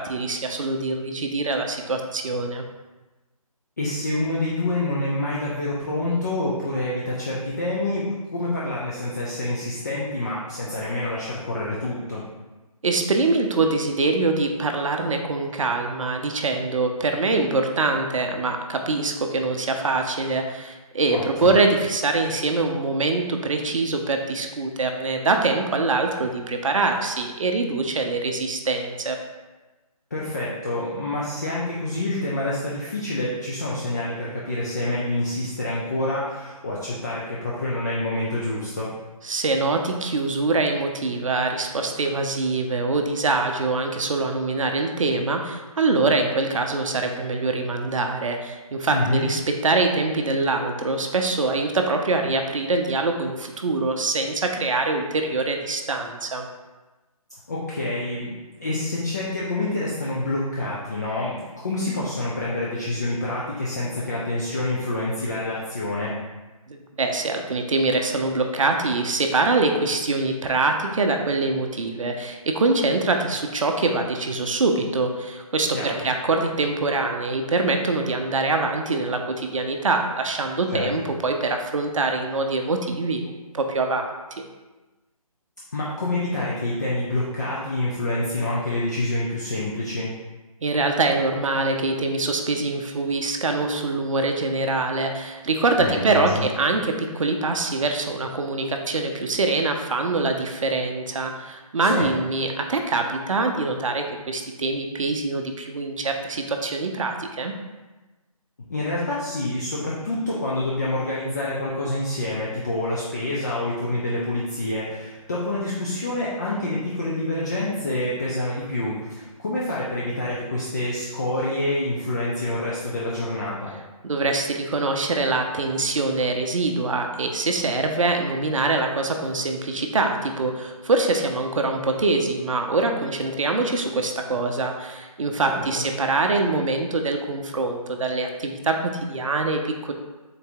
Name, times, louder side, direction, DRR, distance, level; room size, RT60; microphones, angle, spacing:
voice 1, 0.0-2.7 12.8-29.2 39.2-56.5 66.7-84.1 84.4-84.5 90.6-107.5 124.0-139.9, right 3 dB, 60° right, 4 dB, 0.5 m, -24 dB
voice 2, 3.8-12.2 21.1-21.6 30.1-38.9 48.9-49.3 57.5-66.2 75.7-76.0 80.7-80.9 85.7-90.1 95.8-96.5 101.8-102.1 108.7-123.7 135.4-135.9, left 1 dB, 30° left, -6 dB, 0.4 m, -27 dB
3.9 x 2.7 x 3.4 m, 1.2 s
figure-of-eight pair, 160°, 19 cm